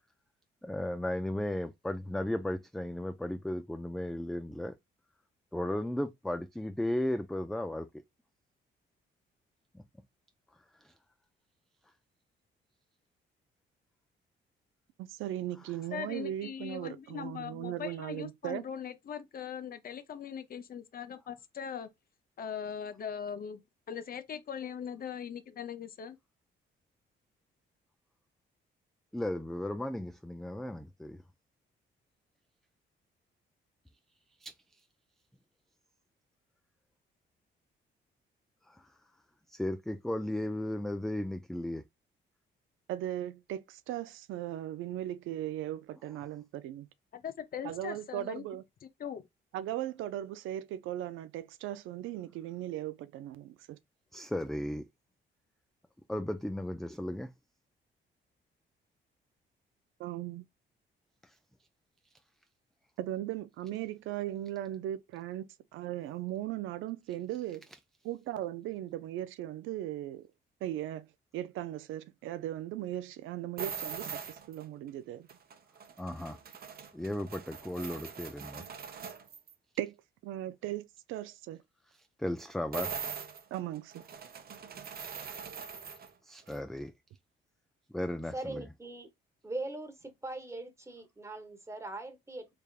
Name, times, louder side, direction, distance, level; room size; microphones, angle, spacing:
voice 1, 0.6-4.7 5.5-7.9 9.7-9.8 10.8-10.9 29.1-31.2 34.4-34.5 38.7-38.9 39.5-41.8 54.1-54.8 56.1-57.3 61.2-61.3 76.0-76.4 76.9-78.7 82.2-82.9 86.2-86.9 87.9-88.6, left 1 dB, ahead, 0.3 m, -35 dB
voice 2, 15.0-18.6 42.9-46.9 47.6-48.6 49.5-53.8 60.0-60.4 63.0-67.7 68.0-70.3 70.6-71.1 71.3-75.3 79.8-79.9 80.2-81.6 83.5-84.0, right 13 dB, 85° right, 0.5 m, -38 dB
voice 3, 15.9-21.9 22.4-23.6 23.9-26.2 47.1-48.4 49.0-49.2, left 8 dB, 50° left, 0.6 m, -40 dB
sound 1, 73.6-74.7 75.3-79.5 82.7-86.1 86.5-86.6, right 6 dB, 50° right, 0.7 m, -42 dB
voice 4, 88.3-89.1 89.4-92.5, right 2 dB, 15° right, 1.0 m, -41 dB
3.3 x 3.3 x 2.4 m
cardioid pair, 90°, 20 cm